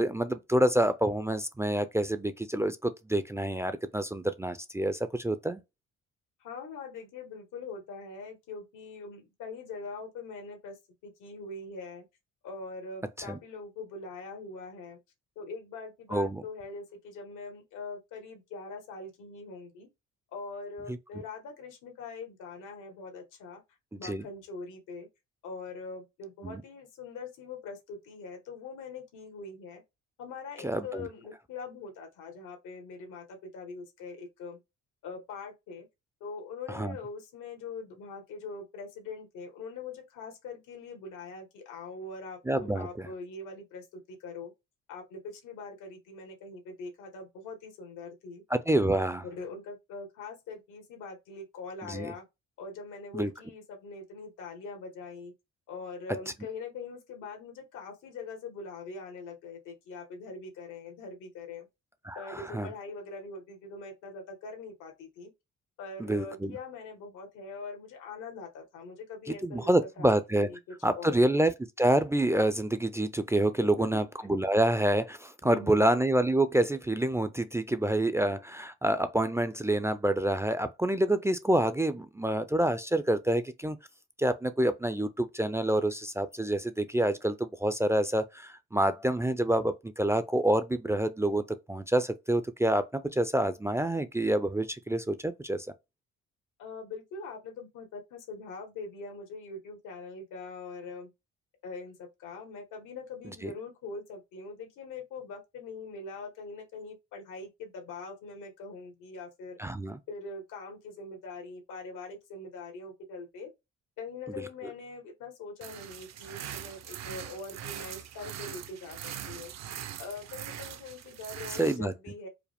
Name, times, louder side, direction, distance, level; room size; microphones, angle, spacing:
voice 1, 0.0-5.6 13.3-13.4 16.1-16.4 20.9-21.0 23.9-24.3 26.4-26.6 30.6-31.1 36.7-37.0 42.5-43.1 48.5-49.2 51.8-52.1 53.1-53.3 62.0-62.7 66.0-66.6 69.4-70.5 70.8-71.5 71.8-83.8 84.2-95.7 103.4-103.5 109.6-110.0 114.4-114.5 121.6-121.9, right 1 dB, 10° right, 0.4 m, -27 dB
voice 2, 6.4-12.1 12.4-15.0 15.3-19.9 20.3-23.6 23.9-25.1 25.4-29.8 30.2-34.6 35.0-35.9 36.2-44.5 44.9-48.4 48.9-52.2 52.6-55.3 55.7-61.7 62.1-65.3 65.8-71.4 73.6-74.1 75.4-75.9 96.6-101.1 101.6-109.6 110.1-113.5 114.0-119.5 120.0-122.3, left 3 dB, 90° left, 1.5 m, -43 dB
sound 1, 115.6-121.8, right 10 dB, 60° right, 0.6 m, -42 dB
4.8 x 2.0 x 3.4 m
cardioid pair, 90°, 30 cm